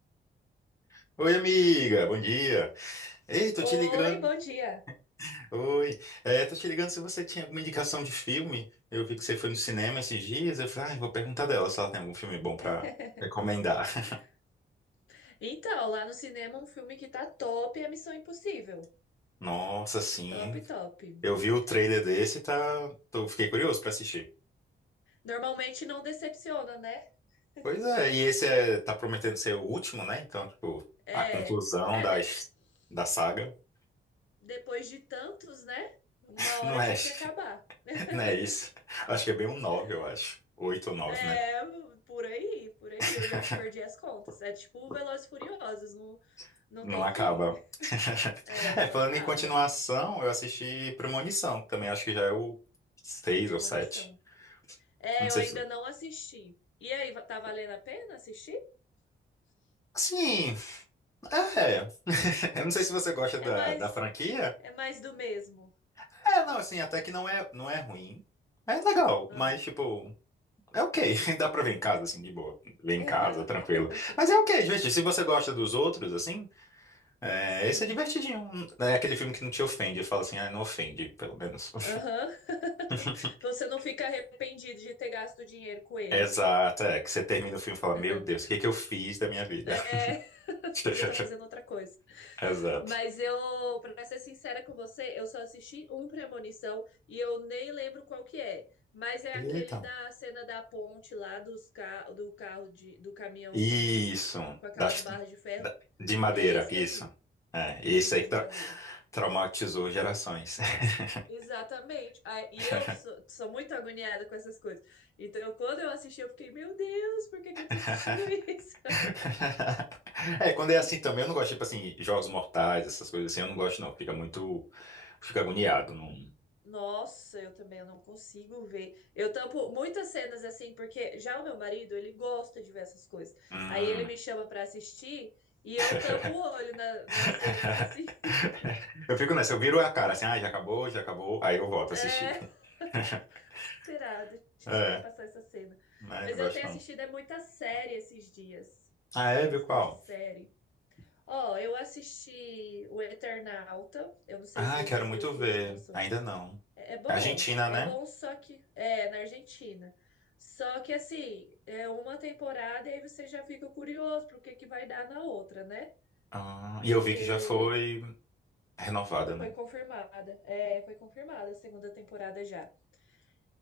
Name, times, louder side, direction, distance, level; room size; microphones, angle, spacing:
voice 1, 0.9-4.1 5.2-8.6 8.9-12.8 13.3-14.2 19.4-20.6 21.2-24.2 27.6-30.8 31.1-32.4 32.9-33.5 36.4-37.3 37.9-41.4 43.0-43.6 46.4-46.5 46.8-47.5 47.8-52.5 53.0-54.1 54.4-54.6 55.3-55.5 59.9-60.8 61.2-64.5 66.1-68.2 68.7-70.1 70.7-72.5 72.8-76.5 76.9-77.0 77.2-81.9 82.9-83.1 86.1-89.9 90.8-91.2 92.4-92.9 99.3-99.8 103.5-105.2 105.6-105.7 106.0-107.1 107.5-111.2 112.6-112.9 117.7-118.3 118.9-119.8 120.1-126.3 133.5-134.1 135.8-136.3 137.1-137.8 138.2-142.3 142.9-143.2 143.5-143.8 144.7-145.0 146.0-146.8 149.1-149.9 154.6-156.6 157.1-157.9 166.3-168.1 168.8-169.5, left 1 dB, 15° left, 1.0 m, -30 dB
voice 2, 3.6-4.8 12.6-13.3 15.1-18.9 20.3-21.2 25.2-27.1 27.6-27.8 31.1-31.5 31.9-32.2 34.4-35.9 36.2-37.6 37.9-38.5 39.7-40.0 41.1-46.2 46.7-47.6 48.5-49.6 53.4-54.2 55.0-56.5 56.8-58.6 63.4-63.8 64.6-65.7 69.3-69.5 73.0-73.5 73.7-74.0 77.7-78.0 81.8-82.9 83.1-86.3 87.9-88.2 89.7-98.6 98.9-104.0 104.6-105.7 106.3-107.1 107.8-108.7 111.3-118.9 126.6-135.3 135.6-138.3 141.9-142.5 142.8-142.9 143.9-145.3 145.5-148.7 149.7-149.8 150.1-150.5 151.3-156.0 156.8-159.9 160.5-165.9 166.9-167.7 169.4-172.7, left 4 dB, 85° left, 0.6 m, -38 dB
3.1 x 2.6 x 2.9 m
wide cardioid pair, 135°, 20 cm